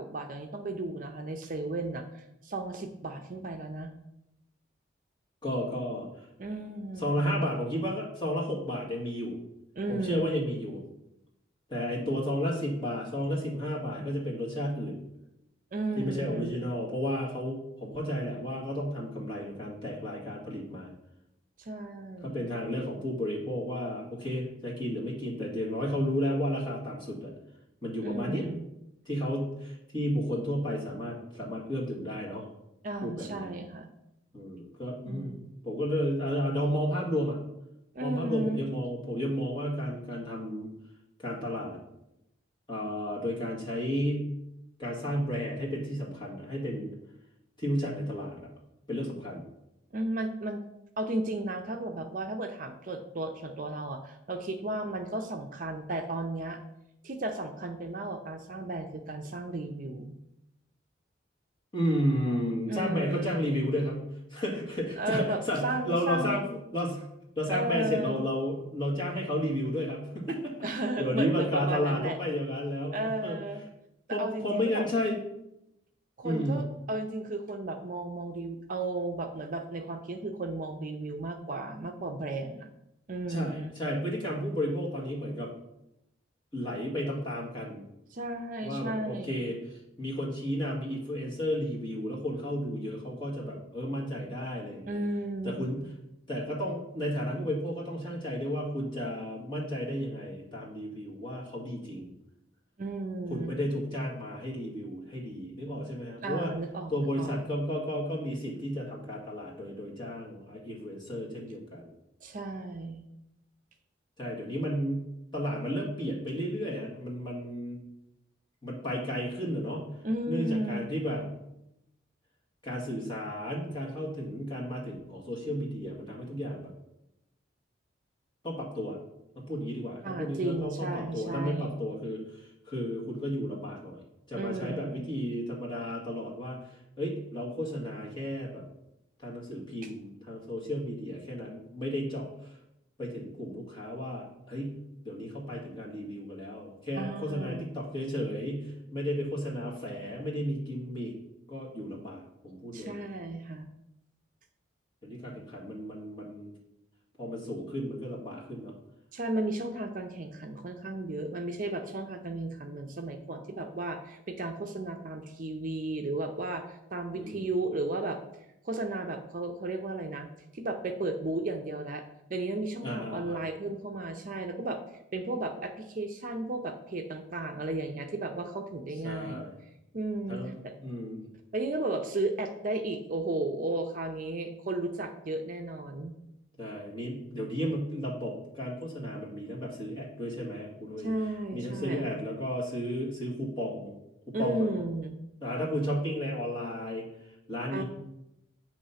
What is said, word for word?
หกบาทตอนนี้ต้องไปดูนะคะในเซเว่นน่ะซองละสิบบาทขึ้นไปแล้วนะก็ก็ซองละห้าบาทผมคิดว่าซองละหกบาทยังมีอยู่ผมเชื่อว่ายังมีอยู่แต่ไอตัวซองละสิบบาทซองละสิบห้าบาทก็จะเป็นรสชาติอื่นที่ไม่ใช่ออริจินอลเพราะว่าเขาผมเข้าใจแหละว่าเขาต้องทำกำไรในการแตกรายการผลิตมาใช่ก็เป็นทางเลือกของผู้บริโภคว่าโอเคจะกินหรือไม่กินแต่อย่างน้อยเขารู้แล้วว่าราคาต่ำสุดอ่ะมันอยู่ประมาณนี้ที่เขาที่บุคคลทั่วไปสามารถสามารถเอื้อมถึงได้เนาะอ่าใช่ค่ะอืมก็ผมก็เลยเรามองภาพรวมอ่ะมองภาพรวมผมยังมองผมยังมองว่าการการทำการตลาดอ่าโดยการใช้การสร้างแบรนด์ให้เป็นที่สำคัญให้เป็นที่รู้จักในตลาดเป็นเรื่องสำคัญมันมันเอาจริงๆนะถ้าเกิดแบบว่าถ้าเกิดถามส่วนตัวส่วนตัวเราอ่ะเราคิดว่ามันก็สำคัญแต่ตอนเนี้ยที่จะสำคัญไปมากกว่าการสร้างแบรนด์คือการสร้างรีวิวอืมสร้างแบรนด์ก็จ้างรีวิวด้วยครับเราเราสร้างเราเราสร้างแบรนด์เสร็จเราเราเราจ้างให้เขารีวิวด้วยครับเดี๋ยวนี้มันการตลาดต้องไปอย่างนั้นแล้วเพราะไม่งั้นใช่คนก็เอาจริงๆคือคนแบบมองมองรีวิวเอาแบบเหมือนแบบในความคิดคือคนมองรีวิวมากกว่ามากกว่าแบรนด์อ่ะใช่ใช่พฤติกรรมผู้บริโภคตอนนี้เหมือนกับไหลไปตามๆกันใช่ว่าโอเคมีคนชี้นำมีอินฟลูเอนเซอร์รีวิวแล้วคนเข้าดูเยอะเขาก็จะแบบเออมั่นใจได้เลยแต่คุณแต่ก็ต้องในฐานะผู้บริโภคก็ต้องชั่งใจด้วยว่าคุณจะมั่นใจได้ยังไงตามรีวิวว่าเขาดีจริงคุณไม่ได้ถูกจ้างมาให้รีวิวให้ดีนึกออกใช่ไหมครับเพราะว่าตัวบริษัทก็ก็ก็ก็มีสิทธิ์ที่จะทำการตลาดโดยโดยจ้างอินฟลูเอนเซอร์เช่นเดียวกันใช่ใช่เดี๋ยวนี้มันตลาดมันเริ่มเปลี่ยนไปเรื่อยๆฮะมันมันมันไปไกลขึ้นเนาะเนื่องจากการที่แบบการสื่อสารการเข้าถึงการมาถึงของโซเชียลมีเดียมันทำให้ทุกอย่างแบบต้องปรับตัวต้องพูดอย่างนี้ดีกว่าพูดอย่างนี้ต้องปรับตัวถ้าไม่ปรับตัวคือคือคุณก็อยู่ลำบากหน่อยจะมาใช้แบบวิธีธรรมดาตลอดว่าเอ้ยเราโฆษณาแค่แบบทางหนังสือพิมพ์ทางโซเชียลมีเดียแค่นั้นไม่ได้เจาะไปถึงกลุ่มลูกค้าว่าเฮ้ยเดี๋ยวนี้เข้าไปถึงการรีวิวกันแล้วแค่โฆษณา TikTok เฉยๆไม่ได้เป็นโฆษณาแฝงไม่ได้มีกิมมิคก็อยู่ลำบากผมพูดเลยใช่ค่ะเดี๋ยวนี้การแข่งขันมันมันมันพอมันสูงขึ้นมันก็ลำบากขึ้นเนาะใช่มันมีช่องทางการแข่งขันค่อนข้างเยอะมันไม่ใช่แบบช่องทางการแข่งขันเหมือนสมัยก่อนที่แบบว่าเป็นการโฆษณาตามทีวีหรือแบบว่าตามวิทยุหรือว่าแบบโฆษณาแบบเขาเขาเรียกว่าอะไรนะที่แบบไปเปิดบูธอย่างเดียวแล้วเดี๋ยวนี้มีช่องทางออนไลน์เพิ่มเข้ามาใช่แล้วก็แบบเป็นพวกแบบแอปพลิเคชันพวกแบบเพจต่างๆอะไรอย่างเงี้ยที่แบบว่าเข้าถึงได้ง่ายอืมแล้วยิ่งถ้าแบบซื้อแอดได้อีกโอ้โหคราวนี้คนรู้จักเยอะแน่นอนใช่นี่เดี๋ยวนี้มันระบบการโฆษณามันมีทั้งแบบซื้อแอดด้วยใช่ไหมคุณนุ้ยมีทั้งซื้อแอดแล้วก็ซื้อซื้อคูปองคูปองถ้าคุณช้อปปิ้งในออนไลน์ร้านนี้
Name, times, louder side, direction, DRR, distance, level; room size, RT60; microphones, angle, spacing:
voice 1, 0.0-2.0 2.4-3.9 6.4-7.2 9.8-10.4 15.7-16.5 21.6-22.5 28.0-28.6 32.8-33.9 35.1-35.5 37.9-38.6 49.9-50.7 51.0-56.6 57.0-60.1 62.7-63.3 65.0-66.4 67.5-68.2 70.6-72.2 72.9-73.6 74.1-74.8 76.2-82.7 83.1-83.7 88.1-89.4 94.9-95.7 102.8-103.6 106.2-107.3 112.2-113.0 120.0-120.8 130.0-131.8 134.3-135.0 146.9-147.7 152.7-153.7 159.1-168.2 168.6-170.3 170.5-172.0 172.3-174.8 175.1-179.4 179.9-180.7 181.5-186.1 191.0-192.2 194.3-195.2 197.7-197.8, right 2 dB, 45° right, 5 dB, 0.5 m, -34 dB
voice 2, 5.4-6.3 7.0-9.4 9.9-10.8 11.7-15.0 16.0-20.9 22.2-27.3 27.8-28.5 29.1-32.5 33.0-33.5 34.3-35.3 35.6-37.4 38.0-40.7 41.2-41.8 42.7-44.3 44.8-46.9 47.6-48.5 48.9-49.4 61.7-67.0 67.4-70.5 71.0-73.4 74.1-75.2 76.2-76.6 83.3-85.5 86.5-87.8 88.6-95.0 95.4-95.9 96.3-102.1 103.3-106.6 106.9-111.9 114.2-117.8 118.6-119.9 120.3-121.3 122.6-126.7 128.4-129.0 129.4-136.6 137.0-138.6 139.2-142.6 143.0-151.1 151.5-152.9 155.0-156.5 157.2-158.7 167.1-167.5 172.8-173.4 179.0-179.5 180.3-181.3 186.6-191.1 191.5-193.9 194.3-194.7 195.4-197.1 197.5-197.8, equal, 25° left, -4 dB, 1.7 m, -33 dB
8.5 x 3.1 x 5.6 m, 0.85 s
head